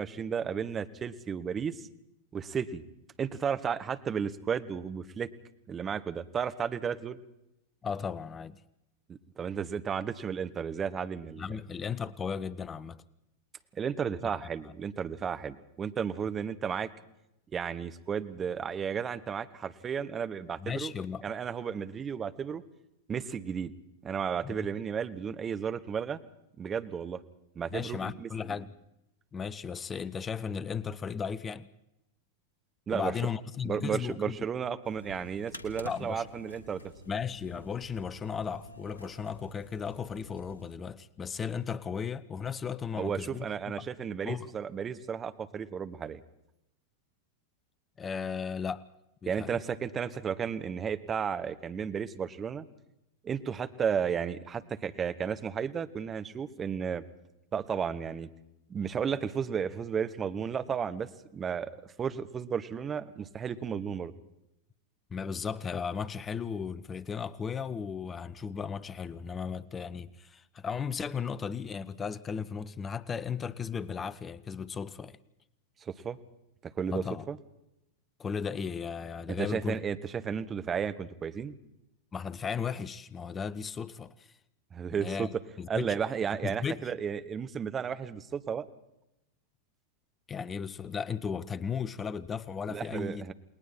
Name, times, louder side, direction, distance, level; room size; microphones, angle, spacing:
voice 1, 0.0-1.9 2.3-2.8 3.2-5.3 5.7-7.2 9.1-11.5 13.7-16.9 17.5-20.9 21.2-22.6 23.1-23.7 24.0-26.2 26.6-27.2 27.5-28.3 32.9-33.1 33.6-36.8 43.0-46.2 49.3-52.6 53.2-57.0 57.5-58.3 58.7-64.1 75.8-76.2 76.6-77.4 79.3-81.6 84.7-85.3 85.7-88.7 92.7-93.3, right 7 dB, 20° right, 1.2 m, -33 dB
voice 2, 7.8-8.6 11.4-13.0 14.6-14.7 20.6-21.3 24.4-24.6 27.7-28.7 29.3-31.7 32.9-34.4 35.8-36.3 37.1-43.5 43.8-43.9 44.2-44.5 48.0-48.8 49.2-49.6 65.1-75.2 76.9-77.2 78.2-79.8 82.1-84.3 84.9-85.3 85.6-85.9 86.4-86.9 90.3-93.3, left 6 dB, 20° left, 0.8 m, -35 dB
sound 1, 34.8-40.7, left 3 dB, 75° left, 1.9 m, -49 dB
29.0 x 20.0 x 4.4 m
figure-of-eight pair, 90°, 0 cm